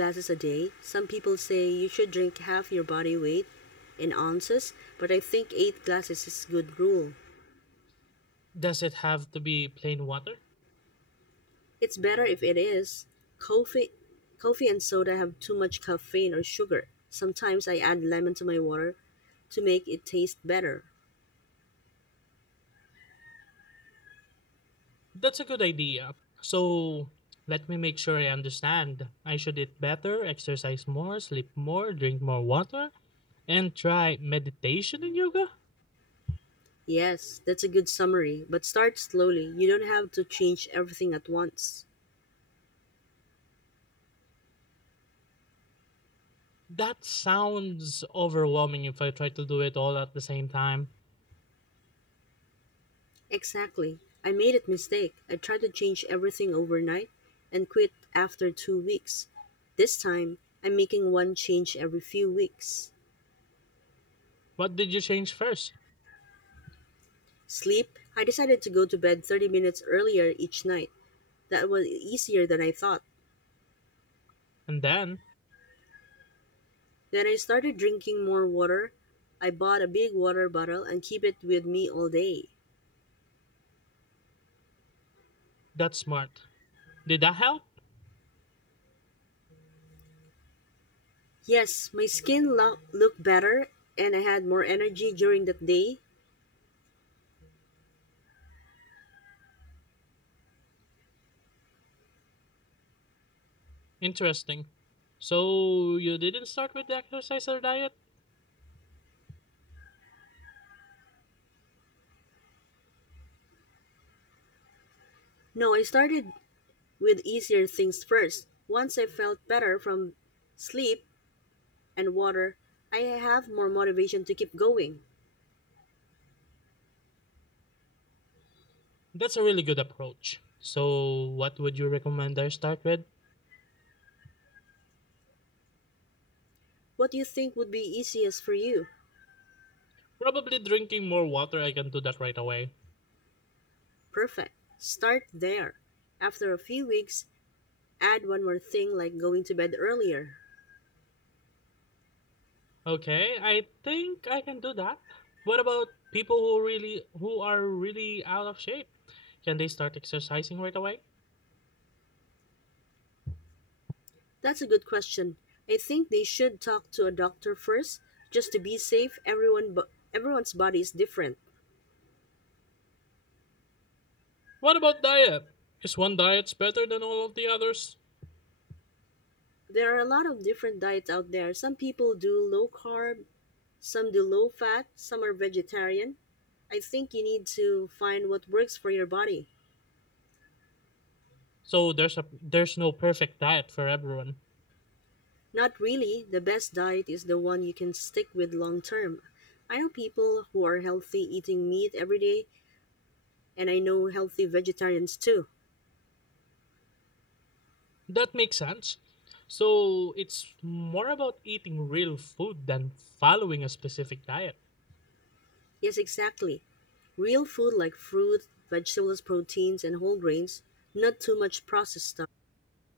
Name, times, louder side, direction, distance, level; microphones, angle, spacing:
voice 1, 0.0-7.3 11.8-13.0 13.4-13.9 14.4-16.8 17.1-18.9 19.5-20.8 23.2-23.4 36.9-41.8 53.3-54.0 54.2-57.1 57.5-59.2 59.8-60.4 60.6-62.9 66.5-66.6 67.5-67.9 68.2-70.9 71.5-73.0 77.1-78.9 79.4-82.5 91.5-93.7 94.0-96.0 110.4-110.5 115.5-116.4 117.0-118.4 118.7-120.1 120.6-121.0 122.0-122.5 122.9-125.0 137.0-138.9 144.1-144.5 144.8-145.7 146.2-147.2 148.0-150.4 164.4-165.3 165.7-168.0 168.3-169.9 170.1-171.3 179.7-183.2 183.8-186.1 186.7-189.4 195.5-199.2 199.7-202.4 203.6-205.4 215.8-216.6 217.2-218.4 218.7-220.6 220.9-222.3, left 2 dB, 65° left, 5.1 m, -27 dB
voice 2, 8.5-10.4 25.1-26.1 26.4-27.1 27.5-32.9 33.5-35.5 46.7-50.9 64.6-65.7 74.7-75.2 85.7-86.3 87.1-87.6 104.0-104.7 105.2-107.9 129.1-133.0 140.2-142.7 152.8-161.0 174.6-175.5 175.8-177.9 191.7-194.3 208.1-208.9 209.5-212.9 213.2-214.5, left 2 dB, 30° left, 5.1 m, -28 dB
head